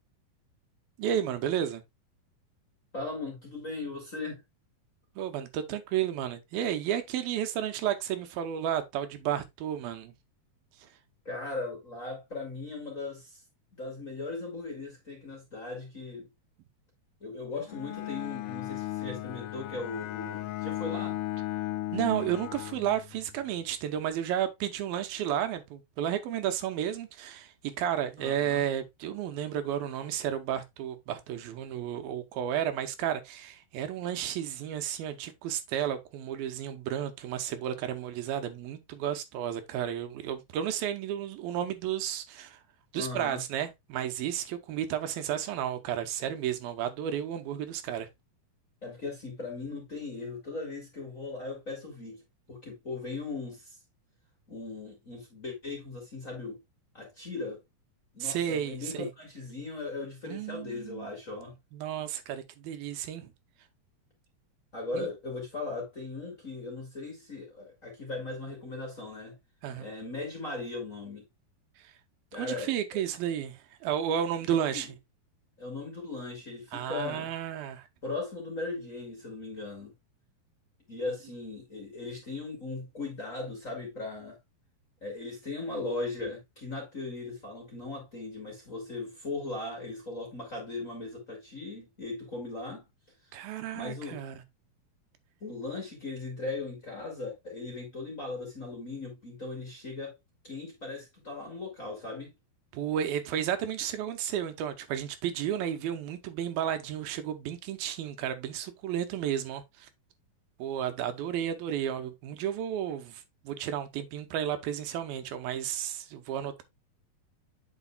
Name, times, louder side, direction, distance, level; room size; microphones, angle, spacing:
voice 1, 1.0-1.8 5.2-10.1 10.8-10.9 21.9-42.6 42.9-48.1 58.2-59.1 60.3-61.1 61.7-63.3 64.9-65.1 69.6-69.9 71.8-71.9 72.4-75.0 76.7-77.9 93.3-94.4 102.7-109.9 110.6-116.6, right 10 dB, 80° right, 2.7 m, -32 dB
voice 2, 2.9-4.4 11.2-13.4 13.7-16.3 17.2-21.2 28.2-28.7 42.9-43.4 48.8-52.2 52.5-53.8 54.5-56.6 56.9-57.6 58.1-61.6 64.7-69.3 69.8-71.2 72.3-73.0 74.5-74.9 75.6-77.3 78.0-79.9 80.9-84.4 85.0-92.8 93.2-93.4 93.7-94.2 95.4-100.2 100.4-102.3, left 3 dB, 30° left, 1.8 m, -38 dB
Bowed string instrument, 17.7-23.5, left 15 dB, 80° left, 2.1 m, -36 dB
8.3 x 6.8 x 2.4 m
omnidirectional pair, 4.2 m